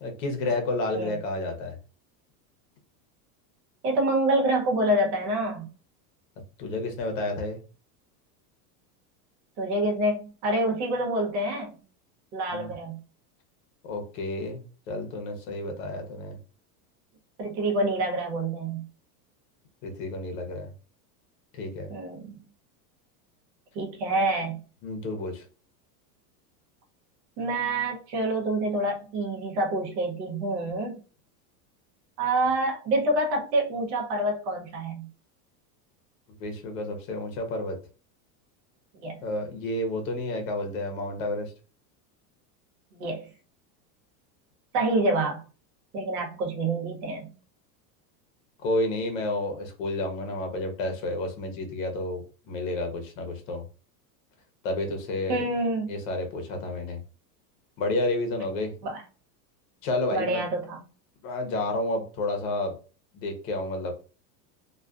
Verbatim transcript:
किस ग्रह को लाल ग्रह ये कहा जाता है? ये तो मंगल ग्रह को बोला जाता है ना। तुझे किसने बताया था ये? तुझे किसने? अरे उसी को तो बोलते हैं लाल हम्म, ग्रह। ओके, चल तूने सही बताया तूने। पृथ्वी को नीला ग्रह बोलते हैं। पृथ्वी को नीला ग्रह, ठीक है। हम्म, ठीक है। हम्म, तू पूछ। मैं चलो तुमसे थोड़ा इजी सा पूछ लेती हूँ। आ, विश्व का सबसे ऊंचा पर्वत कौन सा है? विश्व का सबसे ऊंचा पर्वत? यस। अ, ये वो तो नहीं है, क्या बोलते हैं, माउंट एवरेस्ट? यस, सही जवाब। लेकिन आप कुछ भी नहीं जीते हैं। कोई नहीं, मैं वो स्कूल जाऊंगा ना, वहाँ पे जब टेस्ट होएगा उसमें जीत गया तो मिलेगा कुछ ना कुछ तो। तभी तुझसे हम्म। ये सारे पूछा था मैंने। बढ़िया रिवीजन हो गई। वाह, चल भाई, मैं बढ़िया तो था। मैं जा रहा हूँ अब, थोड़ा सा देख के आऊँ, मतलब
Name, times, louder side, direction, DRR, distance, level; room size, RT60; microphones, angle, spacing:
voice 1, 0.0-1.7 6.6-7.6 12.5-12.7 13.8-14.6 14.9-16.4 19.8-20.7 21.5-21.9 24.8-25.4 36.4-37.8 39.2-41.5 48.6-53.6 54.6-55.4 55.9-57.0 57.8-58.7 59.8-60.4 61.2-62.7 63.1-63.9, left 2 dB, 50° left, 4 dB, 0.8 m, -30 dB
voice 2, 3.8-5.7 9.6-11.7 12.3-13.0 17.4-18.8 21.9-22.4 23.7-24.6 27.4-31.0 32.2-35.1 38.9-39.2 43.0-43.3 44.7-45.4 45.9-47.3 55.3-55.9 58.8-59.0 60.1-60.8, right 1 dB, 45° right, 1 dB, 0.7 m, -27 dB
2.3 x 2.3 x 2.3 m, 0.37 s
supercardioid pair, 175°, 48 cm